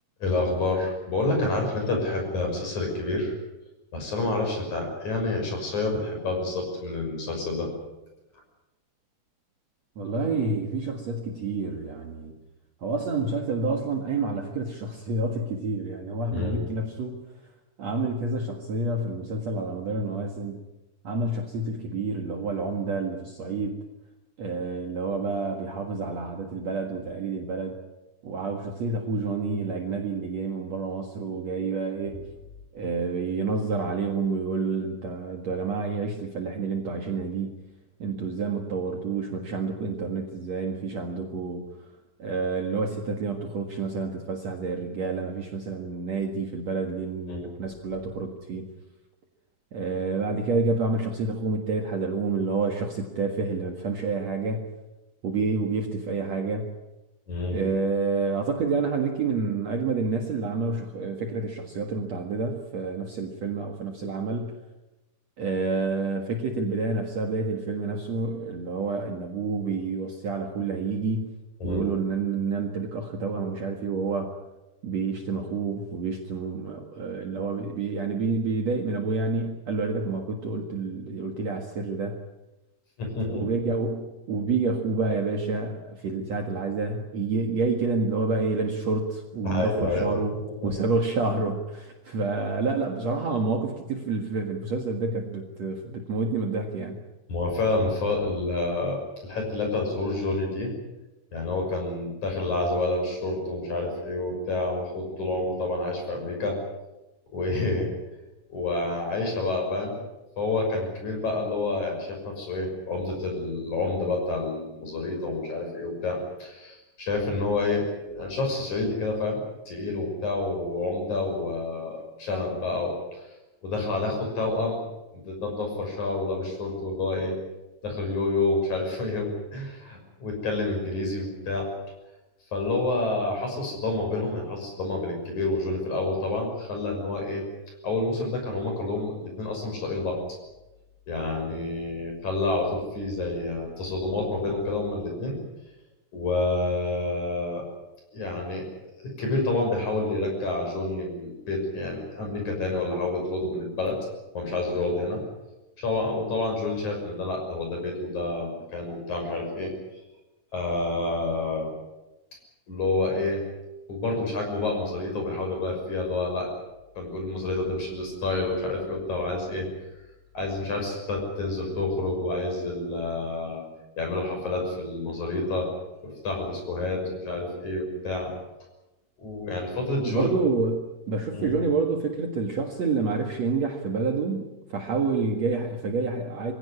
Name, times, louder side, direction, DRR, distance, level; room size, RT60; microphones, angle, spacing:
voice 1, 0.2-3.3 3.9-7.7 16.3-16.6 32.1-32.2 47.3-47.5 57.3-57.6 71.6-71.8 83.0-83.4 89.5-90.0 90.6-90.7 97.3-100.7 101.3-106.6 107.3-107.9 108.5-110.0 110.4-123.3 123.6-124.8 125.1-127.4 127.8-131.7 132.5-137.4 137.8-140.2 141.1-145.4 146.1-147.6 148.1-148.7 149.0-154.0 154.3-155.2 155.8-159.7 160.5-161.7 162.7-163.4 163.9-166.5 167.0-169.7 170.3-173.6 174.0-175.7 176.0-178.3 179.2-180.3 181.3-181.6, left 2 dB, 45° left, 2 dB, 7.5 m, -28 dB
voice 2, 10.0-12.4 12.8-17.2 17.8-20.6 21.0-23.8 24.4-27.8 28.2-32.2 32.7-37.6 38.0-41.7 42.2-48.7 49.7-54.7 55.2-56.7 57.5-64.5 65.4-71.4 71.6-74.3 74.8-82.2 83.3-90.4 90.6-97.0 180.0-186.5, right 3 dB, 50° right, 3 dB, 2.4 m, -28 dB
23.5 x 16.5 x 9.8 m, 1.0 s
omnidirectional pair, 4.6 m